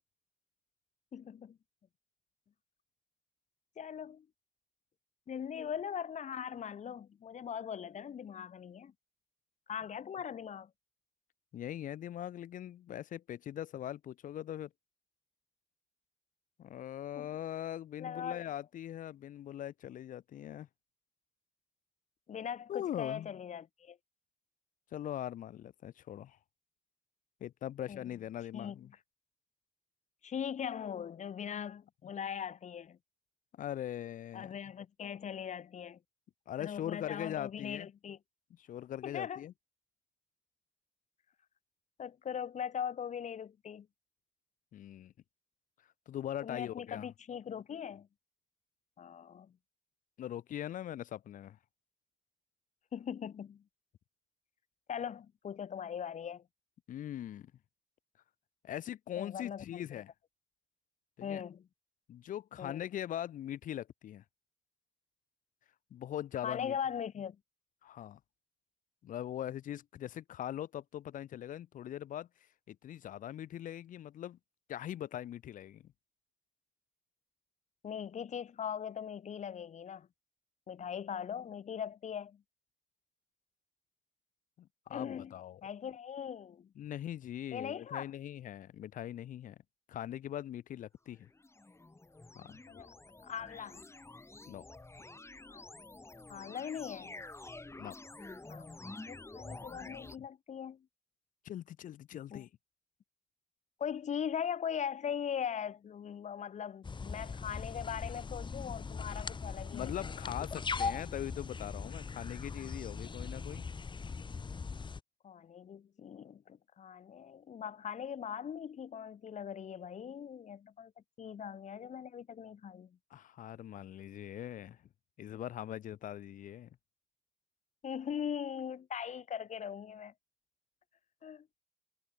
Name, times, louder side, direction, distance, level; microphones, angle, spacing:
voice 1, 1.1-1.6 3.8-4.3 5.3-8.9 9.7-10.7 17.2-17.3 18.0-18.5 22.3-24.0 27.9-28.0 28.5-28.9 30.2-33.0 34.3-36.0 36.6-38.2 39.0-39.4 42.0-43.9 46.4-48.1 49.0-49.5 52.9-53.6 54.9-56.4 59.2-59.8 61.2-61.7 62.6-62.8 66.4-67.4 77.8-80.1 80.7-82.4 84.9-85.3 85.6-86.7 87.5-88.1 92.7-92.9 93.2-93.9 95.5-95.7 96.3-97.2 98.5-98.7 99.1-100.9 102.3-102.4 103.8-110.2 115.2-120.9 121.2-123.0 127.8-130.1 131.2-131.5, left 8 dB, 65° left, 2.4 m, -40 dB
voice 2, 11.5-14.7 16.6-20.7 22.7-23.3 24.9-26.4 27.4-28.9 33.5-34.6 36.5-37.9 38.6-39.5 44.7-45.1 46.1-47.1 50.2-51.6 56.9-57.5 58.6-60.1 61.2-61.4 62.1-64.2 65.9-66.7 67.8-68.2 69.0-72.3 72.7-74.4 74.7-75.9 84.6-85.6 86.8-89.6 89.9-91.3 92.3-92.6 94.5-94.7 97.8-98.0 100.2-100.3 101.4-102.5 109.7-113.7 123.1-124.8 125.2-126.7, left 11 dB, 85° left, 2.5 m, -41 dB
sound 1, 91.2-100.2, left 2 dB, 20° left, 6.6 m, -49 dB
Pajaro Pucallpa, 106.8-115.0, left 5 dB, 35° left, 1.4 m, -40 dB
cardioid pair, 80°, 13 cm